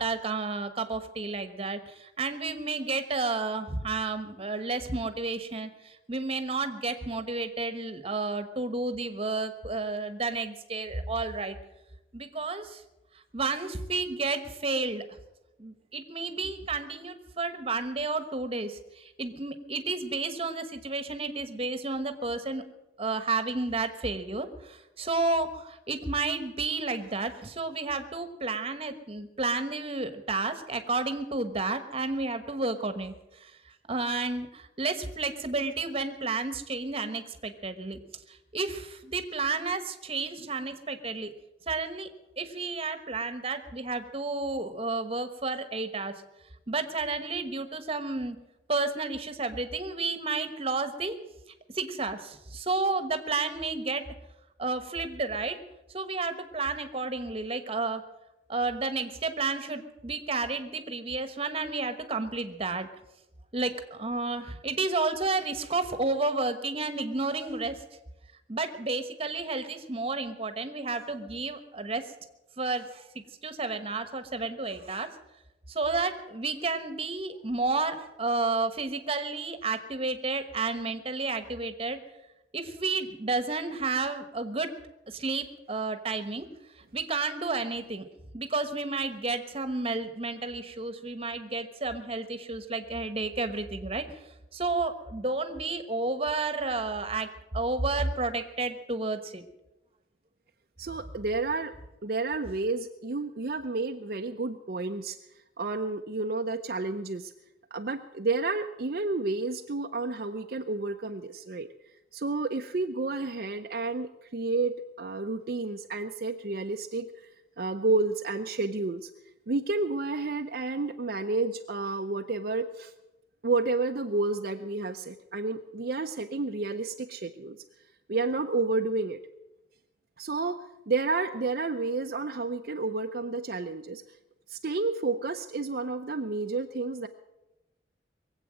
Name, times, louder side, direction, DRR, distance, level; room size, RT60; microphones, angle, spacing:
voice 1, 0.0-11.6 12.1-12.8 13.3-15.0 15.6-22.6 23.0-33.5 33.9-38.0 38.3-41.3 41.7-42.1 42.4-46.1 46.7-48.4 48.7-51.1 51.7-54.0 54.6-55.6 55.9-58.0 58.5-62.9 63.5-67.8 68.5-72.0 72.6-73.1 73.4-75.1 75.7-82.0 82.5-84.7 85.1-86.5 86.9-88.1 88.3-94.1 94.5-97.3 97.5-99.4, right 3 dB, 35° right, 9 dB, 1.2 m, -31 dB
voice 2, 100.8-101.8 102.0-105.2 105.6-107.3 107.7-111.7 112.1-117.3 117.6-119.1 119.5-122.9 123.4-127.6 128.1-129.2 130.2-134.0 134.5-137.1, right 3 dB, 55° right, 4 dB, 0.6 m, -30 dB
22.0 x 8.2 x 7.6 m, 0.96 s
head